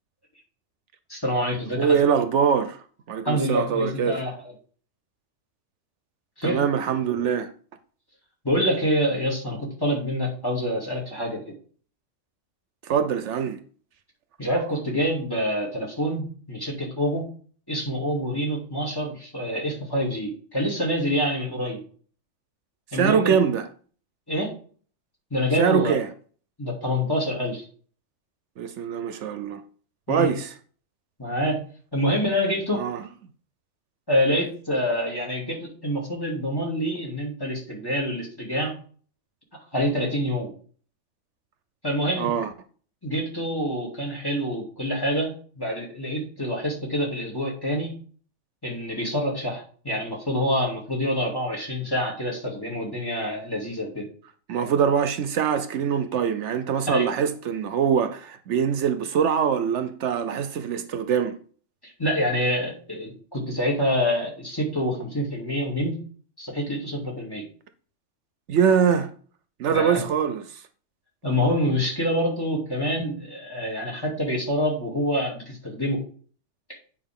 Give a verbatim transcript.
السلام عليكم، ازيك يا ايه حسن؟ الاخبار؟ وعليكم الحمد السلام لله ورحمه الله كويس، انت وبركاته. تمام خير. الحمد لله. بقول لك ايه يا اسطى، انا كنت طالب منك، عاوز اسالك في حاجه كده. اتفضل اسالني. مش عارف، كنت جايب آه، تليفون من شركه اوبو، اسمه اوبو رينو اتناشر اف خمسة جي، كان لسه نازل يعني من قريب. سعره المهم، كام ده؟ ايه ده انا سعره جايبه آه، كام؟ ده ب تمنتاشر الف. بسم الله ما شاء الله. امم كويس. معاك. المهم ان انا جبته، اه. آه لقيت آه يعني جبت، المفروض الضمان لي ان انت الاستبدال والاسترجاع عليه تلاتين يوم. فالمهم اه. جبته، كان حلو وكل حاجة. بعد لقيت، لاحظت كده في الأسبوع التاني إن بيسرب شحن، يعني المفروض هو المفروض يقعد اربعة وعشرين ساعة كده استخدمه، والدنيا لذيذة كده. المفروض اربعة وعشرين ساعه سكرين اون تايم، يعني انت مثلا أيوة. لاحظت ان هو بينزل بسرعه ولا انت لاحظت في الاستخدام؟ لا يعني، كنت ساعتها سبته خمسين في المية ونمت، صحيت لقيته صفر في المية. ياه. لا ده بايظ خالص. أما هو المشكلة برضو كمان، آه، يعني حتى بيسرب وهو بتستخدمه.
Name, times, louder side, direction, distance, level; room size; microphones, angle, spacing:
voice 1, 1.1-1.9 3.2-4.3 6.4-6.6 8.4-11.6 14.4-17.3 17.7-21.8 22.9-23.4 24.3-24.5 25.3-26.0 26.6-27.7 30.1-30.3 31.2-31.6 31.9-32.8 34.1-38.8 39.7-40.5 41.8-42.3 43.0-48.0 48.6-54.1 56.9-57.1 61.8-66.0 66.4-67.5 69.7-70.0 71.2-76.0 76.7-76.8, equal, 20° left, 2.7 m, -26 dB
voice 2, 1.8-4.2 6.4-7.5 12.8-13.6 22.9-23.7 25.6-26.1 28.6-29.6 30.1-30.5 32.8-33.0 42.2-42.5 54.5-61.4 68.5-69.1 69.6-70.6, right 7 dB, 75° right, 0.9 m, -23 dB
9.0 x 4.9 x 3.7 m
omnidirectional pair, 1.3 m